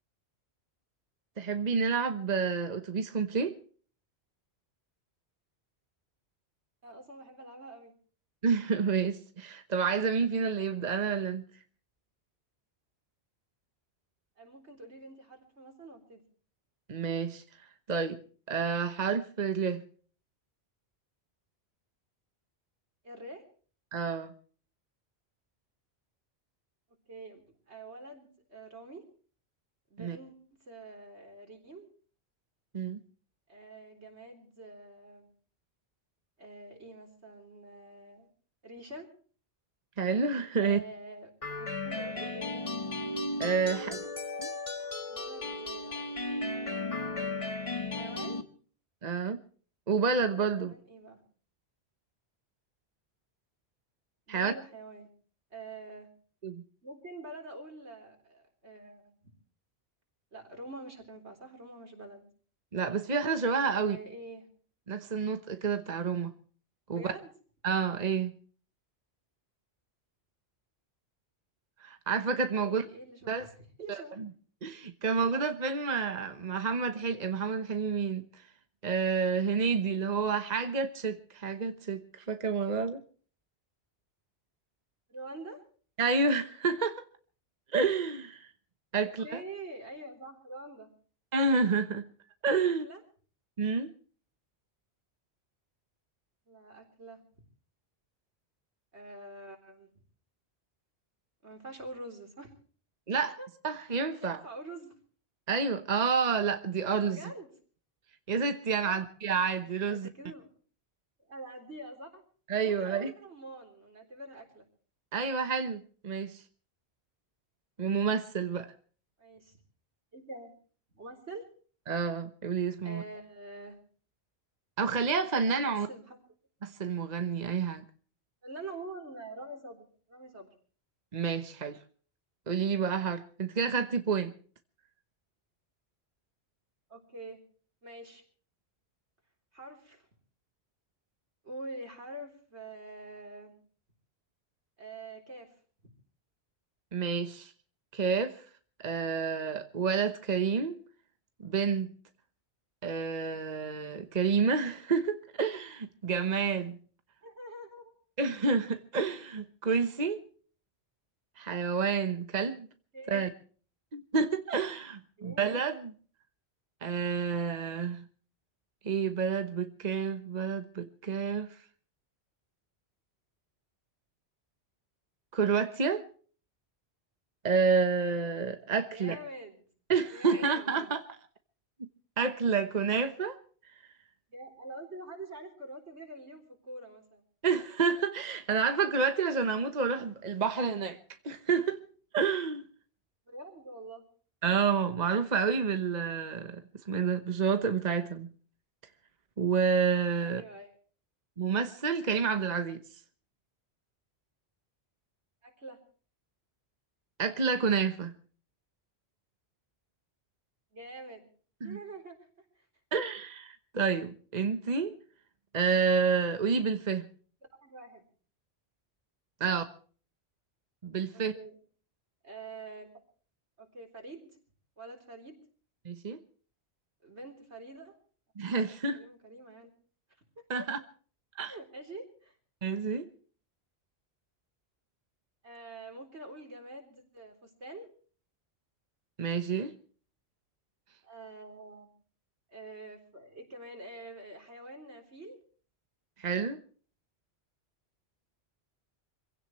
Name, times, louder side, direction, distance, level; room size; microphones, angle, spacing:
voice 1, 1.4-3.5 8.4-11.4 16.9-17.4 17.9-18.2 18.5-19.8 23.9-24.3 30.0-30.2 32.7-33.0 40.0-40.8 43.4-43.9 44.4-44.5 49.0-49.4 49.9-50.7 54.3-54.5 56.4-56.6 62.7-64.0 64.9-66.3 66.9-67.1 67.6-68.4 71.8-72.8 73.3-73.5 73.8-74.3 74.6-78.3 78.8-83.0 86.0-87.0 87.7-88.5 88.9-89.4 91.3-92.0 92.4-92.9 93.6-93.9 103.1-103.3 103.6-104.4 105.5-107.2 108.3-110.1 112.5-113.1 115.1-116.4 117.8-118.7 121.9-123.0 124.8-125.9 126.6-127.8 131.1-131.8 132.5-134.3 146.9-147.5 147.9-148.4 148.8-150.8 151.4-151.9 152.8-156.8 158.2-160.2 161.4-162.7 163.1-163.3 163.9-165.9 166.8-168.0 168.8-171.5 175.3-176.0 177.4-179.2 179.9-181.0 181.8-181.9 182.2-183.4 187.4-191.0 191.2-191.8 192.1-192.6 194.4-198.3 199.4-200.4 201.4-202.8 207.2-208.1 211.6-211.8 212.9-214.9 215.5-217.1 219.4-219.6 220.8-221.3 225.8-226.2 228.4-229.0 230.5-230.8 231.4-231.5 232.6-233.1 239.2-239.7 246.2-246.6, right 5 dB, 40° right, 1.2 m, -29 dB
voice 2, 6.8-7.9 14.4-16.2 23.0-23.4 27.1-29.1 29.9-30.4 30.7-31.9 33.5-35.3 36.4-38.3 38.6-39.1 40.6-42.7 43.7-44.1 45.1-46.2 47.9-48.4 50.5-51.2 54.3-55.1 55.5-56.1 56.8-59.1 60.3-62.2 63.8-64.5 66.9-67.3 72.6-73.5 73.8-74.2 85.1-85.6 89.0-90.9 92.8-93.0 96.5-97.2 98.9-99.9 101.4-102.5 103.1-103.5 104.2-104.9 107.1-107.5 108.8-109.0 109.8-110.5 111.3-112.2 112.6-114.7 119.2-119.6 120.1-120.5 120.9-121.5 122.8-123.8 125.6-126.2 128.4-130.5 136.9-137.4 137.8-138.2 139.5-140.1 141.4-143.6 144.8-145.5 157.2-157.9 162.9-163.2 165.2-165.4 178.9-179.7 180.1-180.7 184.3-187.2 193.3-194.0 200.2-200.8 205.4-205.8 210.7-211.3 211.6-212.3 217.6-218.0 219.4-219.6 221.1-221.6 222.2-223.0 223.6-224.4 224.8-225.4 227.0-227.9 228.5-229.7 230.4-230.7 231.5-232.4 235.4-237.9 241.0-242.0 242.5-245.4, right 2 dB, 85° right, 4.2 m, -46 dB
sound 1, 41.4-48.4, left 2 dB, 30° left, 1.5 m, -35 dB
25.5 x 16.5 x 3.1 m
omnidirectional pair, 1.1 m